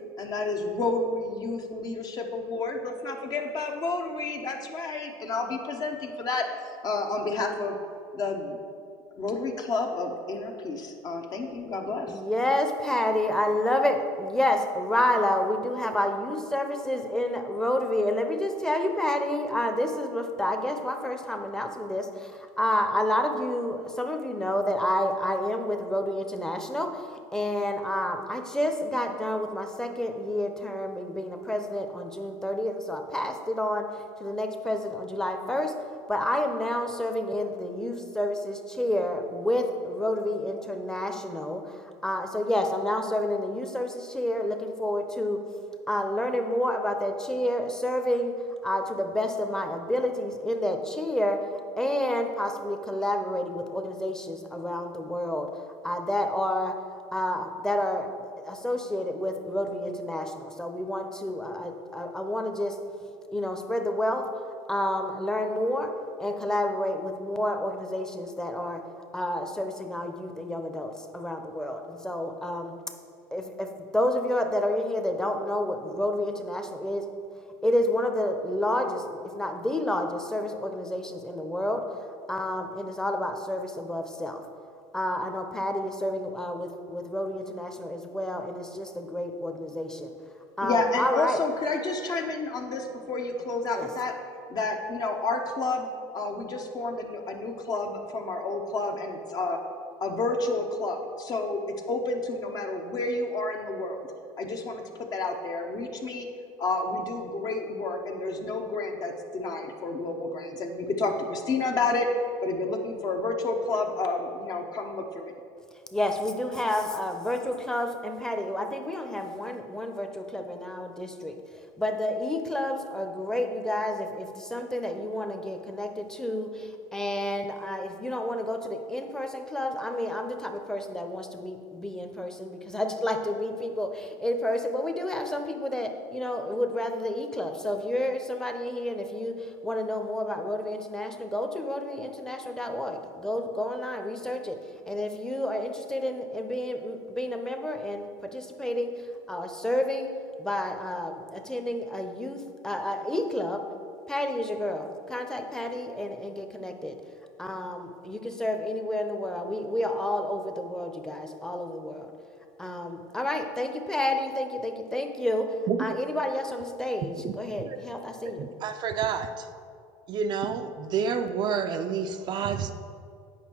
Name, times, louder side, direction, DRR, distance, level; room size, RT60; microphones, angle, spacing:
voice 1, 0.2-7.8 8.1-8.6 9.2-12.2 90.6-94.1 94.5-95.9 96.1-99.6 100.0-104.1 104.4-104.8 105.1-106.3 106.6-112.1 112.4-115.3, left 3 dB, 40° left, 4 dB, 1.0 m, -30 dB
voice 2, 12.1-35.8 36.1-45.4 45.9-51.5 51.8-55.5 55.8-56.8 57.1-58.1 58.4-62.8 63.3-64.3 64.7-65.9 66.2-68.9 69.1-72.8 73.3-77.1 77.6-81.9 82.3-84.4 84.9-90.1 90.6-91.4 93.8-93.9 115.9-121.4 121.8-149.0 149.3-150.1 150.4-153.7 154.1-157.0 157.4-162.1 162.6-168.5, left 1 dB, 5° left, 5 dB, 0.8 m, -29 dB
voice 3, 168.4-169.4 170.1-172.7, right 6 dB, 50° right, 8 dB, 0.5 m, -29 dB
8.4 x 5.3 x 4.5 m, 2.3 s
supercardioid pair, 90°, 10 cm